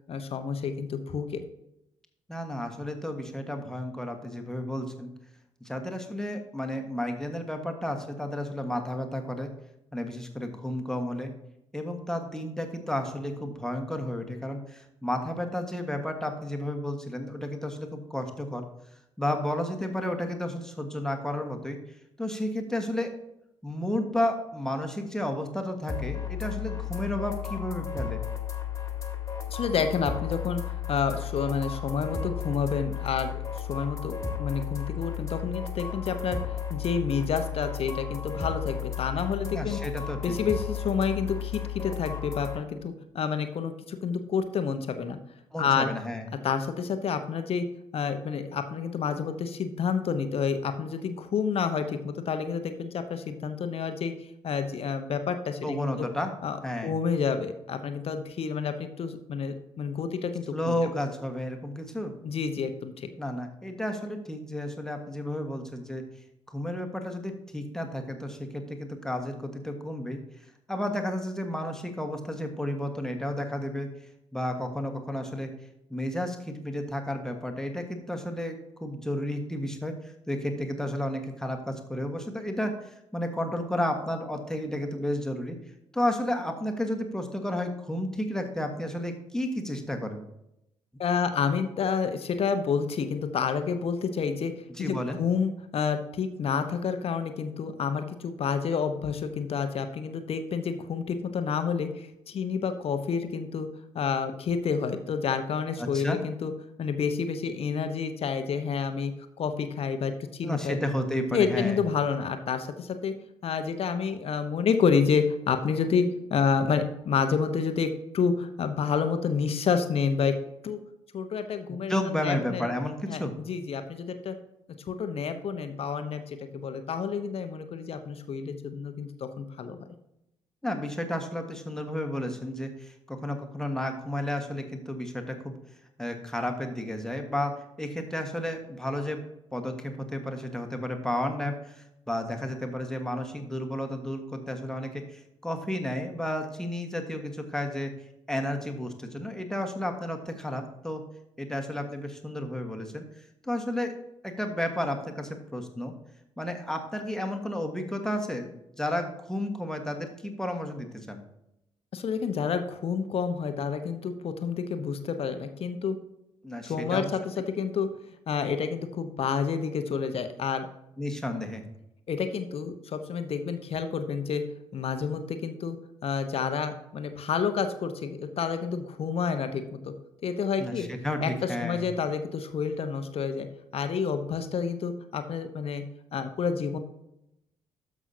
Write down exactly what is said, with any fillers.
আ সমস্যায় কিন্তু ভুগে। না, না আসলে তো বিষয়টা ভয়ংকর আপনি যেভাবে বলছেন। যাদের আসলে মানে মাইগ্রেনের ব্যাপারটা আছে তাদের আসলে মাথা ব্যথা করে। মানে বিশেষ করে ঘুম কম হলে এবং তার দিনটা কিন্তু আসলেই খুব ভয়ংকর হয়ে ওঠে। কারণ মাথা ব্যথার যে ব্যাপারটা আপনি যেভাবে বলছিলেন ওটা কিন্তু আসলে খুব কষ্টকর বা বলা যেতে পারে ওটা কিন্তু আসলে সহ্য না করার মতোই। তো সেক্ষেত্রে আসলে মুড বা মানসিক যে অবস্থাটা থাকে এটা আসলে ঘুমের অভাব কিভাবে ফেলে? আসলে দেখেন আপনি যখন আ স মানে সময় মতো ঘুমাবেন আর সময় মতো মানে ঘুম থেকে উঠবেন তখন কিন্তু দেখবেন যে আপনার যে মেজাজটা আছে এটা কিন্তু ভালো থাকবে। তা না হলে না দেখবেন সেটা তো ঠিক। বেশি, বেশি সময় কিন্তু খিটখিটে থাকবে বা আপনার কিন্তু আ মানে কোন কিছু কিন্তু করতে মন চাবে না। মন আর চাবে না। হ্যাঁ। আ তার সাথে, সাথে আপনার যেই আ মানে আপনার কিন্তু মাঝেমধ্যে সিদ্ধান্ত নিতে হয়। আপনার যদি ঘুম না হয় ঠিকমতো তাহলে কিন্তু দেখবেন যে আপনার সিদ্ধান্ত নেওয়ার যেই আ যে আ ব্যাপারটা সেটা কিন্তু প্রবণতাটা আ হ্যাঁ। কমে যাবে। আপনার কিন্তু আর ধীর মানে আপনি একটু মানে, মানে গতিটা কিন্তু স্লো কমে যাবে। কাজ হবে এরকম কিছু? জি, জি, একদম ঠিক। না, না এটা আসলে ঠিক যে আসলে আপনি যেভাবে বলছেন যে ঘুমের ব্যাপারটা যদি ঠিক না থাকে তো সেক্ষেত্রে কিন্তু কাজের গতি তো কমবেই। আবার দেখা যাচ্ছে যে মানসিক অবস্থার যে পরিবর্তন এটাও দেখা দেবে বা কখনো, কখনো আসলে মেজাজ খিটমিটে থাকার ব্যাপারটা এটা কিন্তু আসলে খুব জরুরি একটি বিষয়। তো এক্ষেত্রে কিন্তু আসলে অনেকে খারাপ কাজ করেও বসে। তো এটা মানে কন্ট্রোল করা আপনার অর্থে এটা কিন্তু বেশ জরুরি। তো আসলে আপনাকে যদি প্রশ্ন করা হয় ঘুম ঠিক রাখতে আপনি আসলে কি, কি চেষ্টা করেন? আ আমি তা সেটা বলছি। কিন্তু তার আগে বলতে চাই যে, জি এই যে বলেন। ঘুম আ ঠিক না থাকার কারণে কিন্তু আমার কিছু বাজে অভ্যাসও কিন্তু আছে। আপনি কিন্তু দেখবেন যে ঘুম ঠিকমতো না হলে চিনি বা কফির কিন্তু আ খেতে হয়। তো যার কারণে আচ্ছা। শরীরে কিন্তু মানে বেশি, বেশি এনার্জি চায় যে হ্যাঁ, আমি কফি খাই বা একটু চিনি না খাই। সেটা হতেই তো পারে। এটা হ্যাঁ। কিন্তু ভালো না। আর তার সাথে, সাথে আ যেটা আমি আ মনে করি যে আপনি যদি আ মানে মাঝেমধ্যে যদি একটু আ ভালো মতো নিঃশ্বাস নেন বা একটু ছোট একটা ঘুমের যোগ একটা ব্যায়ামের ন্যাপ নেন ব্যাপার এমন হ্যাঁ, কিছু? জি, জি। আপনি যদি একটা ছোট ন্যাপও নেন, পাওয়ার ন্যাপ যেটাকে বলে, তাহলে কিন্তু আমি মনে করি যে আপনার শরীরের জন্য কিন্তু তখন ভালো হয়। না, বিষয়টা আসলে আপনি সুন্দরভাবে বলেছেন যে, কখনো, কখনো না ঘুমাইলে আসলে কিন্তু বিষয়টা খুব অ্যা খারাপের দিকে যায় বা এক্ষেত্রে আসলে ভালো যে পদক্ষেপ হতে পারে সেটা হতে পারে পাওয়ার ন্যাপ বা দেখা যেতে পারে যে মানসিক দুর্বলতা দূর করতে আসলে অনেকে কফি নেয় বা চিনি জাতীয় কিছু খায় যে এনার্জি বুস্ট এর জন্য। এটা আসলে আপনার অর্থে খারাপ। তো এটা আসলে আপনি বেশ সুন্দরভাবে বলেছেন। তো আসলে একটা ব্যাপার আপনার কাছে প্রশ্ন। মানে আপনার কি এমন কোনো অভিজ্ঞতা আছে? যারা ঘুম কমায় তাদের কি পরামর্শ দিতে চান? আসলে দেখেন যারা ঘুম কম হয় তারা কিন্তু প্রথম দিকে বুঝতে পারে না। কিন্তু না সেটা সময়ের অবশ্য সাথে, ঠিক। সাথে কিন্তু আ এটা কিন্তু খুব বাজে দিকে চলে যায়। আর নিঃসন্দেহে। এটা কিন্তু সবসময় দেখবেন খেয়াল করবেন যে মাঝেমধ্যে কিন্তু আ যারা মানে ভালো কাজ করছে তারা কিন্তু ঘুমায় না ঠিকমতো। তো এতে হয় না কি সেটাও ঠিক। একটা হ্যাঁ। সময় যেয়ে তাদের কিন্তু শরীরটা নষ্ট হয়ে যায়। আর এই অভ্যাসটা কিন্তু আপনার মানে আ পুরা জীবন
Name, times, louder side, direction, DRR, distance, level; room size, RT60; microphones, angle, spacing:
voice 1, 0.1-1.4 29.5-36.4 36.7-39.8 40.2-45.2 45.6-45.9 46.4-47.7 47.9-56.1 56.4-56.6 56.8-60.8 62.2-63.1 91.0-94.5 94.8-103.7 103.9-106.5 106.8-109.1 109.4-110.8 111.3-113.1 113.4-120.3 120.6-120.8 121.1-122.7 123.1-124.4 124.9-129.8 161.9-166.0 166.6-167.9 168.3-170.7 172.1-174.4 174.7-175.8 176.0-179.9 180.2-180.9 181.2-183.5 183.7-185.8 186.1-186.8, left 6 dB, 45° left, 9 dB, 1.0 m, -29 dB
voice 2, 2.3-5.1 5.6-9.5 9.9-11.3 11.7-18.6 19.2-21.8 22.2-23.1 23.6-28.2 39.5-40.4 45.5-46.2 55.6-56.3 56.6-56.9 60.5-62.1 63.2-66.0 66.5-70.2 70.7-73.9 74.3-75.5 75.9-85.6 85.9-90.2 94.8-95.2 105.8-106.2 110.4-111.8 121.9-123.3 130.6-135.5 136.0-139.2 139.5-147.9 148.3-151.0 151.4-153.0 153.4-154.0 154.2-155.9 156.4-158.5 158.8-161.2 166.4-167.1 171.0-171.6 180.6-181.8, left 1 dB, 5° left, 4 dB, 1.5 m, -32 dB
sound 1, 25.9-42.6, left 8 dB, 20° left, 1.8 m, -34 dB
13.0 x 6.1 x 2.8 m, 0.83 s
figure-of-eight pair, 40°, 14 cm